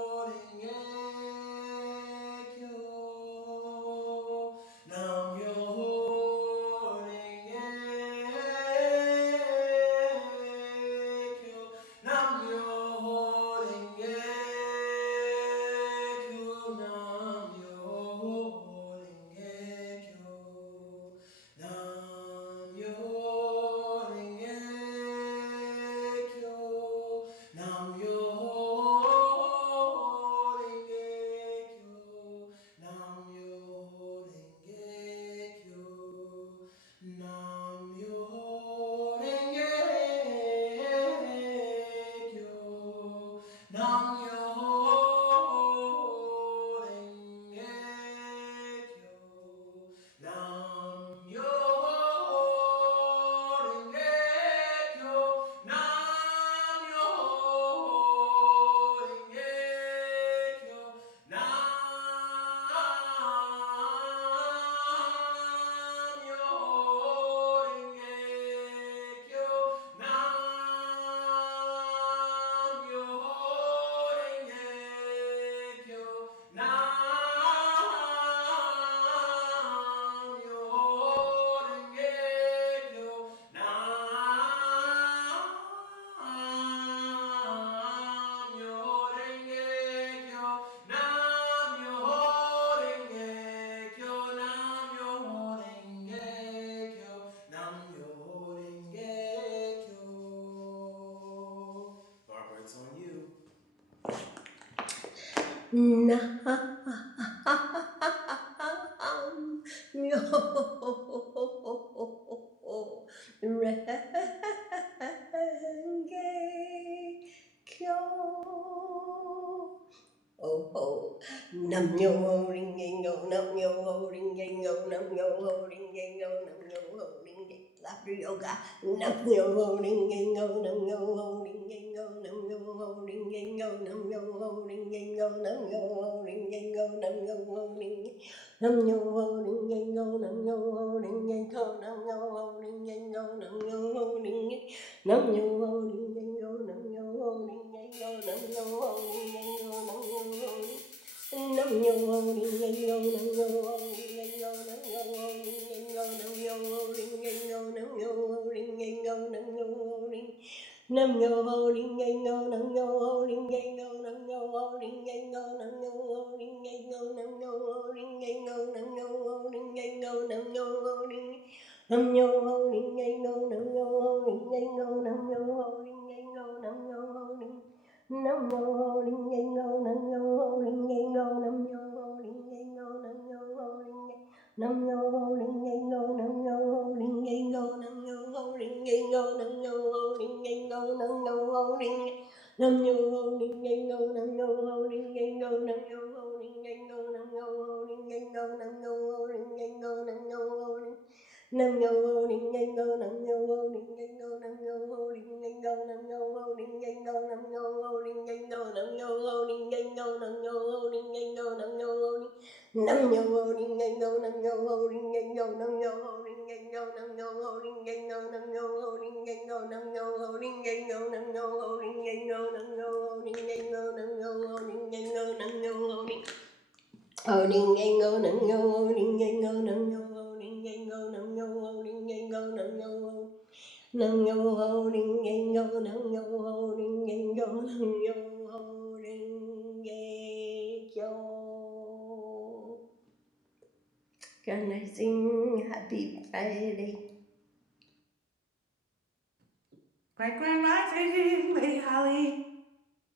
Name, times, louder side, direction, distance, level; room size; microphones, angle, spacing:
voice 1, 0.0-36.7 37.0-102.0 102.3-103.4, left 3 dB, 50° left, 0.7 m, -32 dB
voice 2, 104.8-105.4 105.7-112.4 112.6-117.4 117.7-119.7 120.4-177.6 178.1-226.3 227.2-242.8 244.5-247.0, equal, ahead, 0.7 m, -33 dB
sound 1, 147.9-157.5, left 4 dB, 70° left, 1.7 m, -45 dB
voice 3, 250.2-252.3, right 2 dB, 50° right, 0.8 m, -27 dB
7.4 x 3.0 x 4.4 m
head